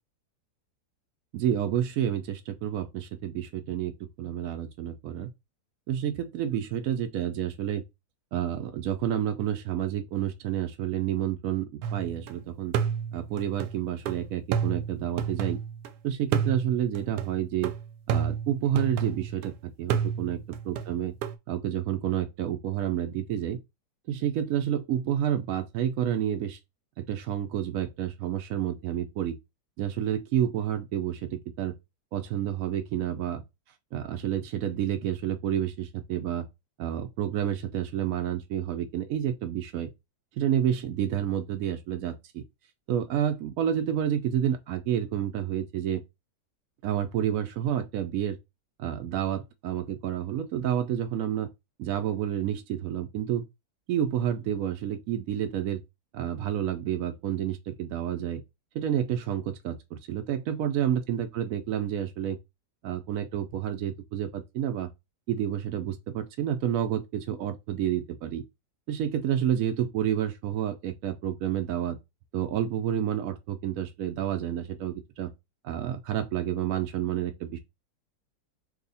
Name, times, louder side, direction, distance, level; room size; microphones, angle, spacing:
voice 1, 1.3-5.3 5.9-7.8 8.3-12.8 13.1-15.6 16.0-17.7 18.1-21.1 21.5-23.6 24.1-26.6 27.0-29.4 29.8-31.7 32.1-33.4 33.9-36.5 36.8-39.9 40.4-42.4 42.9-46.0 46.8-48.4 48.8-51.5 51.8-53.5 53.9-55.8 56.1-58.4 58.7-62.4 62.8-64.9 65.3-68.4 68.9-72.0 72.3-75.3 75.6-77.6, right 10 dB, 70° right, 0.9 m, -29 dB
sound 1, 11.8-12.3 12.7-15.9 16.3-19.5 19.9-21.4, right 7 dB, 85° right, 1.2 m, -31 dB
2.8 x 2.7 x 4.0 m
omnidirectional pair, 1.8 m